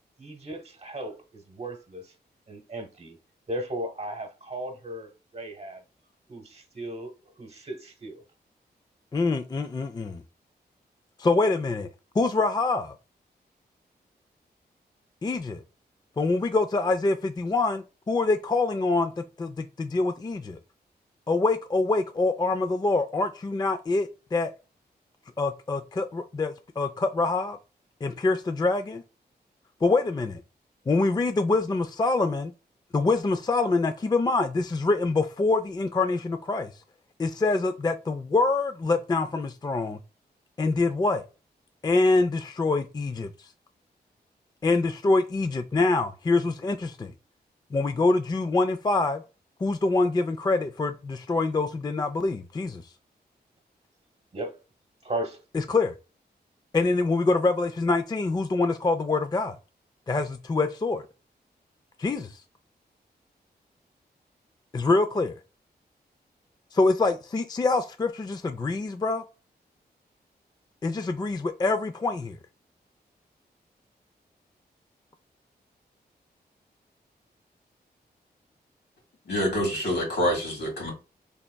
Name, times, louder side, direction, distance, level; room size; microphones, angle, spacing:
voice 1, 0.2-2.1 2.5-3.2 3.5-5.8 6.3-8.2 54.3-54.6 55.0-55.4, right 1 dB, 40° right, 1.1 m, -36 dB
voice 2, 9.1-10.2 11.2-11.9 12.2-12.9 15.2-15.6 16.2-20.6 21.3-24.5 25.4-27.6 28.0-29.0 29.8-30.4 30.9-32.5 32.9-36.7 37.2-40.0 40.6-41.2 41.8-43.5 44.6-47.1 47.7-49.2 49.6-52.8 55.5-55.9 56.7-59.6 60.1-61.0 62.0-62.4 64.7-65.4 66.7-69.2 70.8-72.4, left 3 dB, 25° left, 0.3 m, -25 dB
voice 3, 79.3-80.9, equal, 90° left, 2.0 m, -26 dB
4.1 x 3.4 x 2.2 m
cardioid pair, 70°, 17 cm